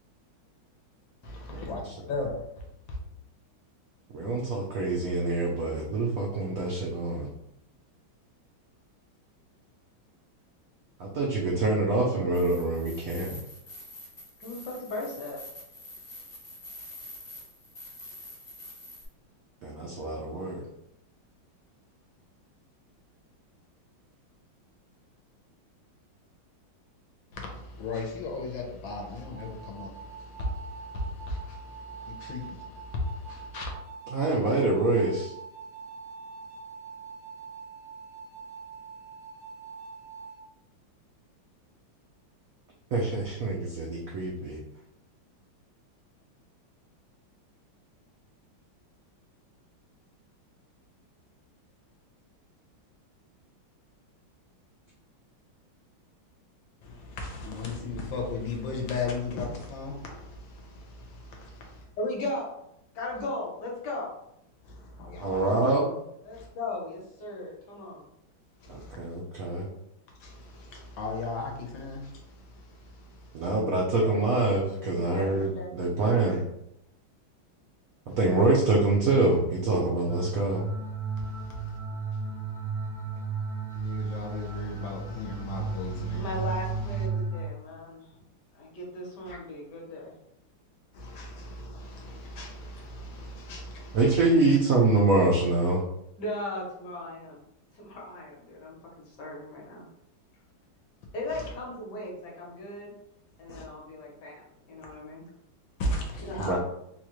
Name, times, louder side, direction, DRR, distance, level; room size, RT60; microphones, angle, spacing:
voice 1, 1.2-1.8 2.1-2.4 2.9-3.0 27.3-33.7 56.8-61.9 64.6-65.4 66.3-66.5 68.6-69.0 70.2-73.6 78.1-78.2 81.2-81.8 83.7-87.1 90.9-94.2 101.3-101.5 103.5-103.6 105.8-106.5, left 2 dB, 75° left, 1 dB, 1.5 m, -37 dB
voice 2, 4.1-7.3 11.0-13.4 19.6-20.6 34.1-35.3 42.9-44.6 65.2-65.9 68.7-69.7 73.3-76.4 78.1-80.6 93.9-95.8 106.4-106.6, right 2 dB, 90° right, -3 dB, 0.7 m, -25 dB
sound 1, 12.3-19.1, left 1 dB, 40° left, 0.6 m, -46 dB
voice 3, 14.4-15.4 62.0-62.5 62.9-64.1 66.2-68.1 74.0-75.7 86.1-88.2 88.5-90.1 94.4-94.5 96.2-97.4 97.7-99.9 101.1-102.9 103.4-105.2 106.2-106.6, left 1 dB, 60° left, -3 dB, 1.5 m, -37 dB
sound 2, 29.2-40.4, right 5 dB, 65° right, 1.1 m, -45 dB
sound 3, 80.1-87.5, right 4 dB, 35° right, 0.7 m, -33 dB
4.1 x 2.3 x 3.0 m, 0.78 s
omnidirectional pair, 2.2 m